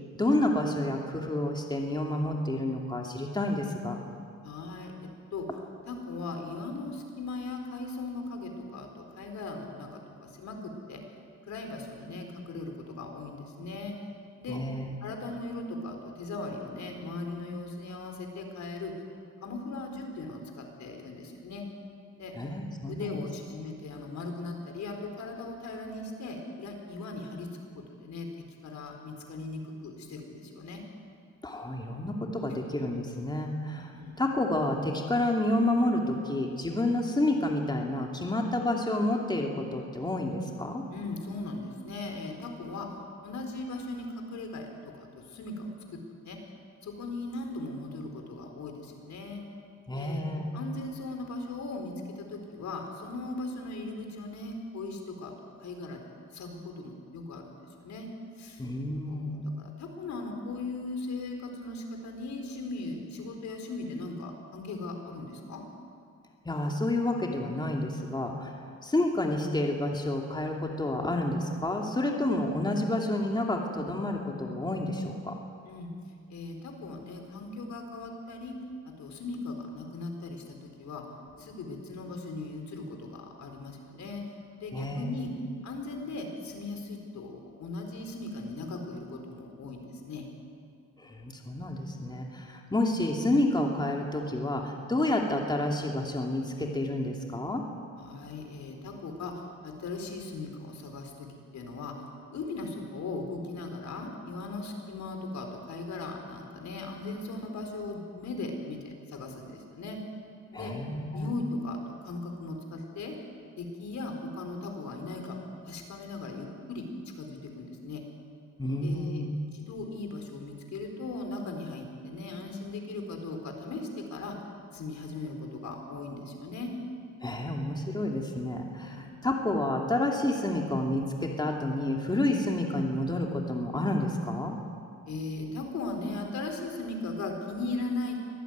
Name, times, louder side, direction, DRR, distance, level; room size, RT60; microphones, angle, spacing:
voice 1, 0.1-4.0 14.5-14.9 22.4-23.2 31.4-40.8 49.9-50.6 58.6-59.4 66.4-68.5 68.8-75.3 84.7-85.3 91.0-97.6 110.5-111.3 118.6-119.4 127.2-134.6, left 1 dB, 15° left, 1 dB, 2.7 m, -29 dB
voice 2, 4.4-5.5 5.9-11.0 11.4-13.9 14.4-14.6 15.0-18.9 19.4-21.6 22.2-22.3 22.8-27.5 27.9-28.3 28.6-30.8 33.9-34.2 40.9-42.9 43.2-44.7 45.0-46.0 46.2-46.4 46.8-49.4 49.9-50.2 50.5-55.3 55.6-56.0 56.3-58.1 58.4-58.6 59.1-65.6 75.6-75.9 76.3-78.6 79.0-81.0 81.4-84.2 84.6-85.3 85.6-90.3 98.0-101.3 101.5-101.9 102.3-110.0 110.5-110.7 111.1-113.2 113.6-116.9 117.1-118.0 118.8-119.2 119.5-124.4 124.7-126.7 128.9-129.3 135.0-138.2, left 3 dB, 70° left, 4 dB, 4.6 m, -38 dB
25.0 x 18.5 x 9.5 m, 2.3 s
cardioid pair, 120°, 29 cm